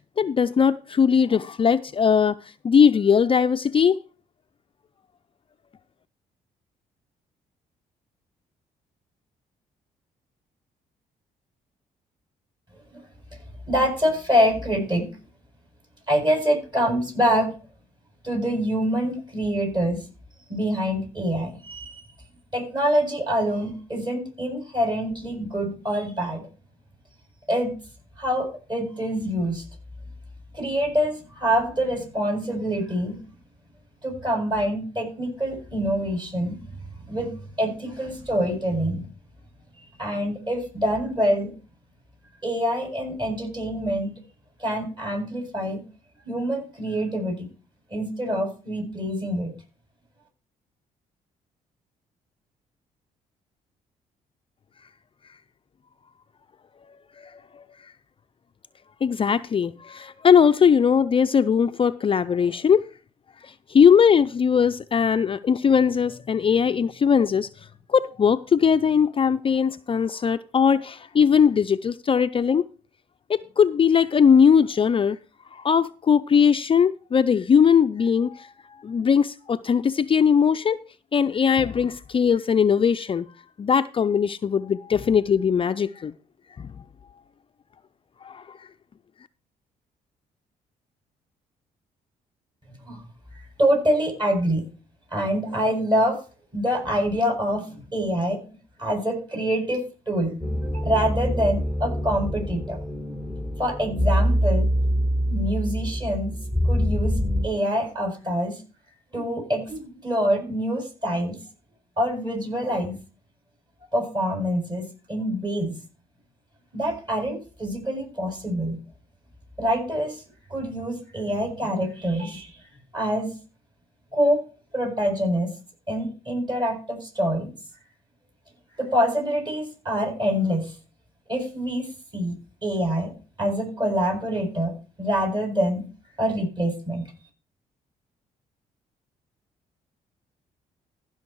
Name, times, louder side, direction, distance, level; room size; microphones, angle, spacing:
voice 1, 0.2-2.4 2.6-4.0 57.5-57.6 59.0-62.9 63.4-67.5 67.9-72.7 73.3-75.2 75.5-80.8 81.1-83.3 83.6-86.1 86.6-86.7 88.2-88.4, left 7 dB, 35° left, 0.5 m, -20 dB
voice 2, 13.7-15.1 16.1-17.5 18.2-20.0 20.5-22.0 22.5-26.4 27.5-27.7 28.2-29.6 30.5-33.2 34.0-37.3 37.6-39.0 40.0-41.5 42.4-44.1 44.6-45.8 46.2-47.5 47.9-49.5 92.9-93.0 93.6-94.6 95.1-96.2 96.5-98.4 98.8-102.8 103.6-104.7 105.3-106.4 106.6-108.6 109.1-111.4 112.0-113.0 113.9-115.7 116.7-118.8 119.6-120.2 120.5-122.6 122.9-123.3 124.1-124.4 124.7-125.5 125.9-127.5 128.8-130.8 131.3-132.3 132.6-133.1 133.4-135.9 136.2-137.0, equal, 30° right, 7.8 m, -25 dB
sound 1, 100.4-107.5, equal, 5° right, 1.2 m, -25 dB
15.5 x 6.3 x 4.6 m
cardioid pair, 75°, 15 cm